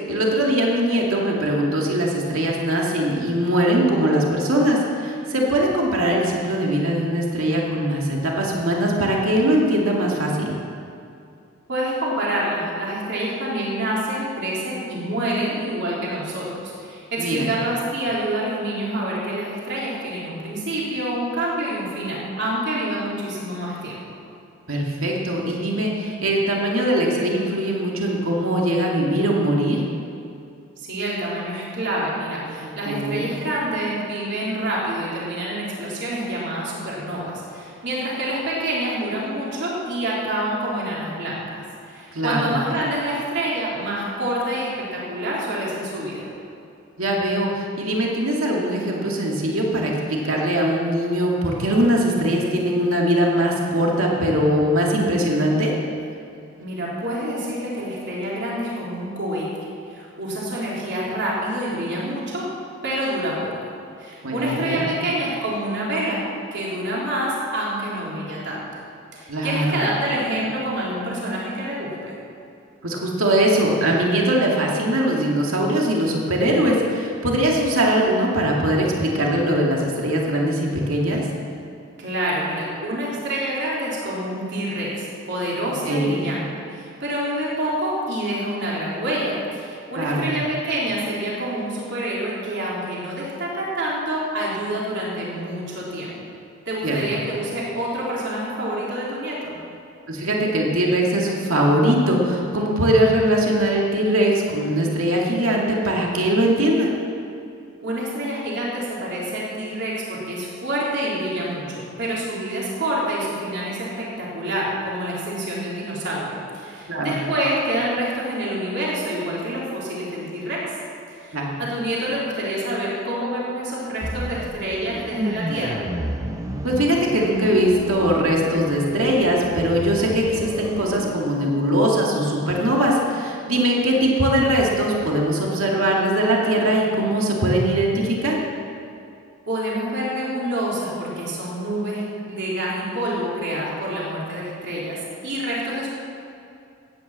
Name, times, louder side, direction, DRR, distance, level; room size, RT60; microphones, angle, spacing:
voice 1, 0.0-10.5 17.2-17.5 24.7-29.8 32.8-33.3 42.1-42.6 47.0-55.7 64.2-64.9 69.3-69.8 72.8-81.2 85.8-86.3 89.9-90.3 96.8-97.2 100.1-106.9 116.9-117.2 121.3-121.5 126.6-138.4, right 1 dB, 90° right, -2 dB, 2.2 m, -21 dB
voice 2, 11.7-24.2 30.8-46.3 56.6-59.5 59.9-62.5 62.8-63.5 64.0-66.2 66.5-68.6 69.1-72.2 82.0-96.2 96.7-99.5 107.8-120.6 121.1-125.9 139.5-145.9, right 1 dB, 60° right, -6 dB, 3.6 m, -27 dB
sound 1, 124.0-131.1, right 1 dB, 15° right, 0.7 m, -32 dB
14.0 x 9.8 x 7.5 m, 2.5 s
head